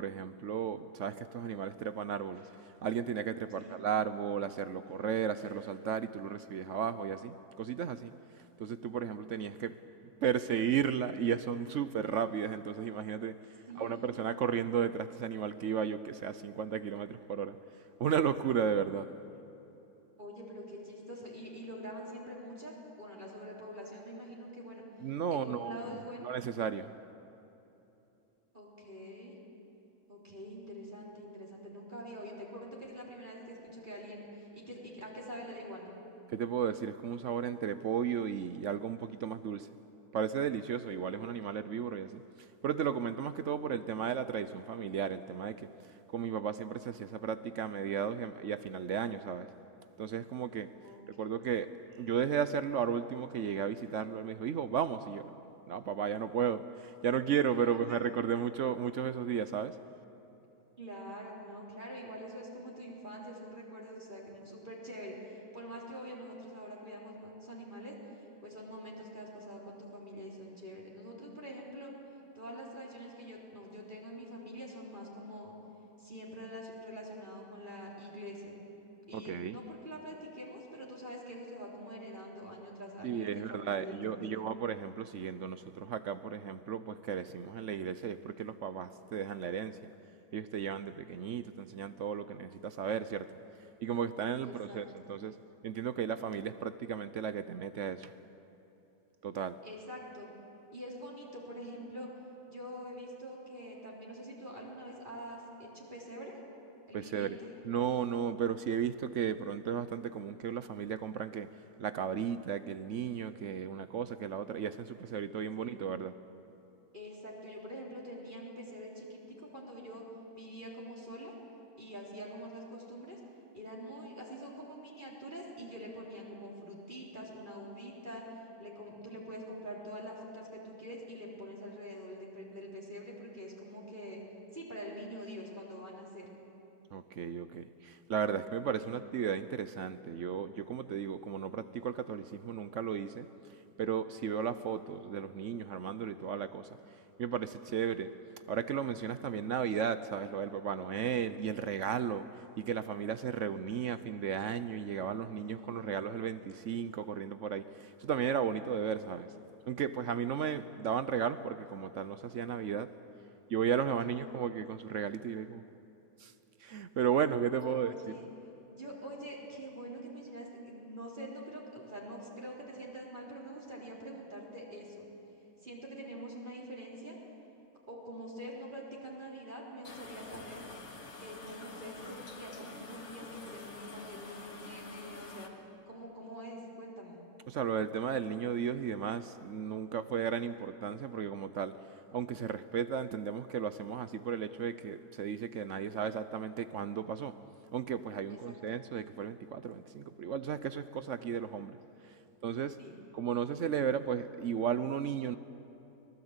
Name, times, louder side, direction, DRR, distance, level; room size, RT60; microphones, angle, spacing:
voice 1, 0.0-8.1 8.6-9.7 10.2-13.4 13.8-17.6 18.0-19.1 25.0-26.9 36.3-39.7 40.1-42.2 42.6-45.7 46.1-49.5 50.0-50.7 51.2-51.7 52.0-55.3 55.7-59.8 79.1-79.6 83.0-89.9 90.3-93.3 93.8-95.3 95.6-98.1 99.2-99.6 106.9-107.4 107.6-111.5 111.8-116.1 136.9-143.3 143.8-146.7 147.2-148.1 148.5-152.2 152.6-159.3 159.7-162.9 163.5-165.6 166.2-166.3 166.6-167.9 187.5-191.8 192.1-197.3 197.7-201.8 202.4-202.8 203.1-205.4, right 8 dB, 60° right, 13 dB, 0.9 m, -34 dB
voice 2, 13.7-14.2 20.2-24.8 25.3-26.4 28.5-29.4 30.1-36.0 41.1-41.3 43.5-43.8 50.8-51.0 57.5-58.0 60.8-68.0 68.4-71.9 72.4-75.5 76.0-78.6 79.1-84.4 94.4-95.1 99.6-100.3 100.7-102.1 102.5-106.4 106.9-107.5 115.6-115.8 116.9-120.0 120.3-121.3 121.8-123.2 123.5-128.2 128.6-134.2 134.5-136.3 138.8-139.0 153.7-153.8 155.0-155.9 164.0-164.2 167.6-168.3 168.7-175.0 175.6-177.2 177.9-180.7 181.2-185.5 185.9-187.2 198.3-198.8 202.8-203.0, equal, 30° right, -4 dB, 3.9 m, -45 dB
sound 1, 179.8-185.5, left 3 dB, 50° left, 1.9 m, -48 dB
24.5 x 18.5 x 8.1 m, 3.0 s
omnidirectional pair, 1.7 m